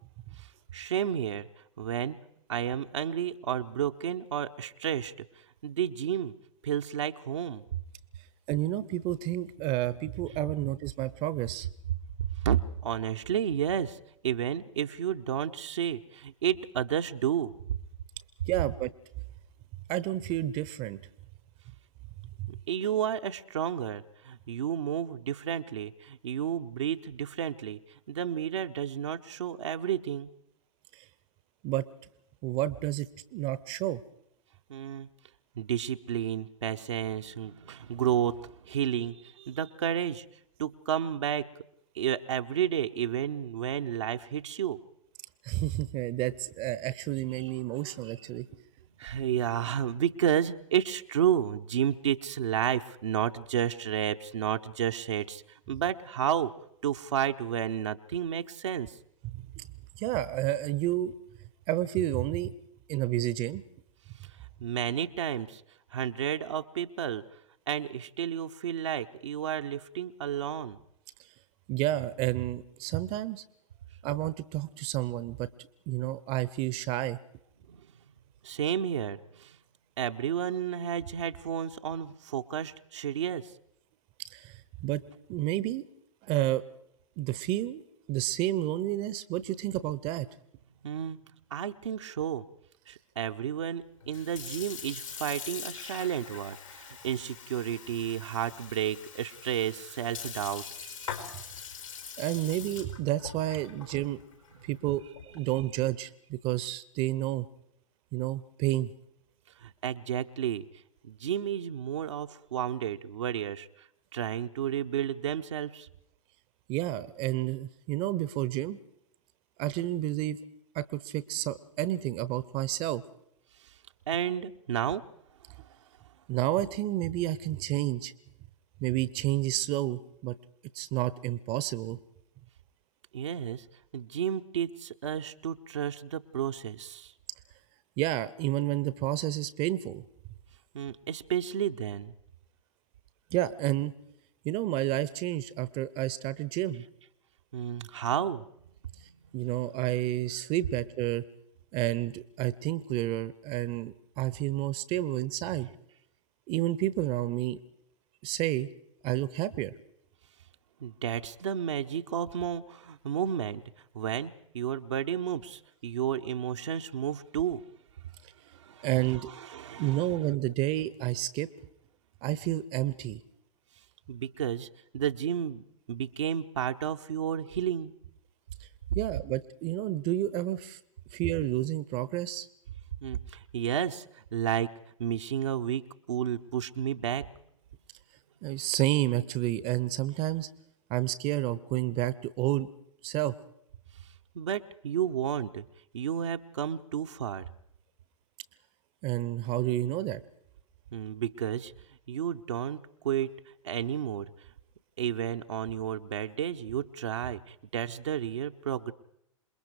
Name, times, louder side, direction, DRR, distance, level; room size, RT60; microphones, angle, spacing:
voice 1, 0.7-1.5 1.8-2.2 2.5-5.3 5.6-6.3 6.6-7.8 12.4-14.0 14.2-17.5 22.7-30.3 34.7-35.1 35.6-40.2 40.6-41.5 41.9-44.8 47.3-47.5 49.0-55.4 55.7-56.5 56.8-59.0 64.6-65.6 65.9-67.2 67.7-70.8 77.7-77.8 78.4-79.6 80.0-83.5 90.8-91.2 91.5-92.4 92.9-101.1 109.6-110.6 111.0-113.7 114.1-115.9 124.1-125.0 133.1-133.6 133.9-137.1 140.7-142.1 147.5-148.4 160.8-163.6 163.9-167.6 168.6-170.1 174.1-174.7 174.9-177.9 183.0-184.7 185.0-185.8 186.1-187.3 194.3-195.6 195.9-197.5 200.9-201.7 202.1-203.3 203.6-204.3 205.0-208.9, right 9 dB, 60° right, 5 dB, 0.9 m, -31 dB
voice 2, 8.5-11.7 18.5-18.9 19.9-21.0 22.4-22.5 30.9-31.0 31.6-31.8 32.4-34.0 45.4-48.5 59.3-59.7 60.0-61.1 61.7-62.5 62.9-63.6 71.7-73.4 74.0-75.5 75.9-77.2 84.3-85.0 85.3-85.8 86.2-86.6 87.2-87.8 88.1-90.3 102.2-104.2 104.7-105.0 105.3-107.4 108.1-108.9 116.7-118.8 119.6-120.4 120.7-123.0 126.3-128.1 128.8-130.3 130.7-132.0 138.0-140.0 143.3-143.9 144.4-146.8 149.3-151.2 151.7-155.7 156.5-157.6 158.2-158.7 159.0-159.7 168.8-169.3 169.8-171.5 172.2-173.2 178.6-178.7 178.9-180.8 181.1-182.5 188.4-190.5 190.9-192.7 193.0-193.3 199.0-200.2, right 15 dB, 35° right, 17 dB, 0.9 m, -30 dB
Sink (filling or washing) / Fill (with liquid), 94.0-105.6, left 7 dB, 75° left, 4.7 m, -43 dB
28.0 x 21.5 x 4.9 m, 0.76 s
figure-of-eight pair, 100°, 17 cm